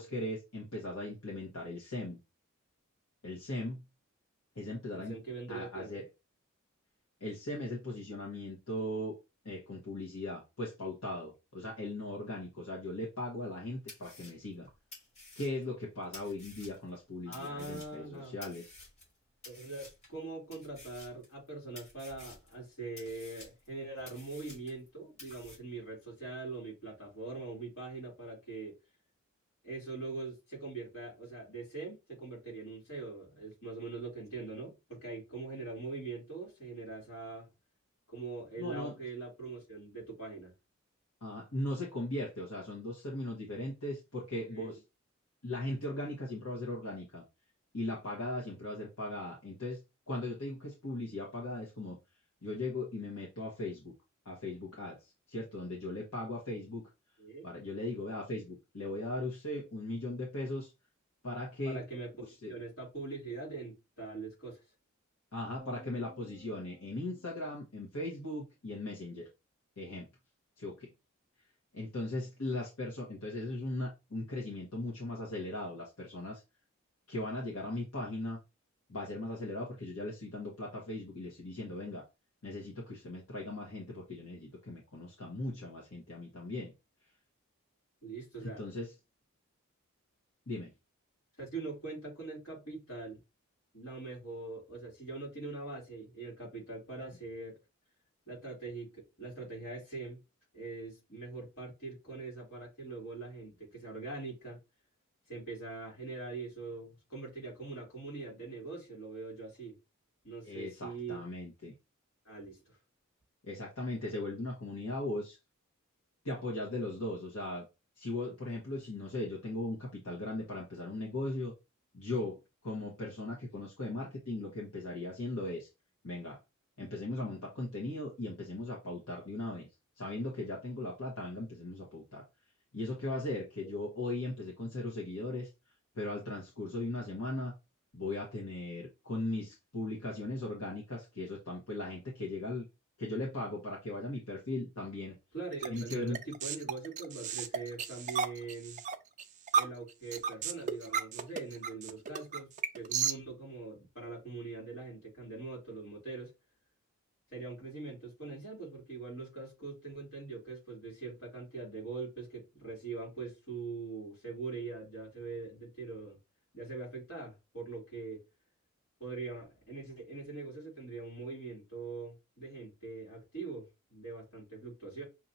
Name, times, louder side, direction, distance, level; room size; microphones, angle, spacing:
voice 1, 0.0-2.2 3.2-3.8 4.5-5.2 5.5-6.0 7.2-9.2 9.4-14.7 15.3-18.7 38.6-38.9 41.2-44.8 45.4-47.2 47.7-49.8 50.1-52.0 52.4-53.9 54.2-55.0 55.3-56.9 57.4-60.7 61.2-61.8 62.4-62.5 65.3-69.3 69.8-70.0 70.6-70.9 71.7-76.4 77.1-78.4 78.9-82.1 82.4-86.7 88.4-88.9 90.5-90.7 110.4-111.7 113.4-115.4 116.2-117.6 118.0-121.5 121.9-125.7 126.0-126.4 126.8-129.7 130.0-132.2 132.7-135.5 135.9-137.5 137.9-142.6 143.0-145.2 145.7-146.2, left 2 dB, 85° left, 1.4 m, -38 dB
voice 2, 4.9-6.0 17.3-18.4 19.4-28.8 29.6-37.5 38.1-40.5 44.5-44.7 57.2-57.5 61.6-62.1 62.5-64.6 88.0-88.6 91.4-93.2 93.7-97.6 98.3-100.2 100.5-104.6 105.3-109.8 110.2-111.2 112.2-112.6 133.6-133.7 145.3-148.8 149.5-152.5 152.7-156.3 157.3-166.2 166.5-168.2 169.0-175.0, right 3 dB, 70° left, 2.7 m, -42 dB
sound 1, 13.4-13.5 13.9-17.0 17.3-19.2 19.4-20.2 20.5-21.5 21.7-22.6 23.0-24.9 25.2-25.6, left 2 dB, 30° left, 2.0 m, -52 dB
sound 2, 65.6-68.1, right 2 dB, 5° left, 0.7 m, -57 dB
sound 3, 145.5-153.1, right 6 dB, 35° right, 0.4 m, -33 dB
6.2 x 2.9 x 2.7 m
head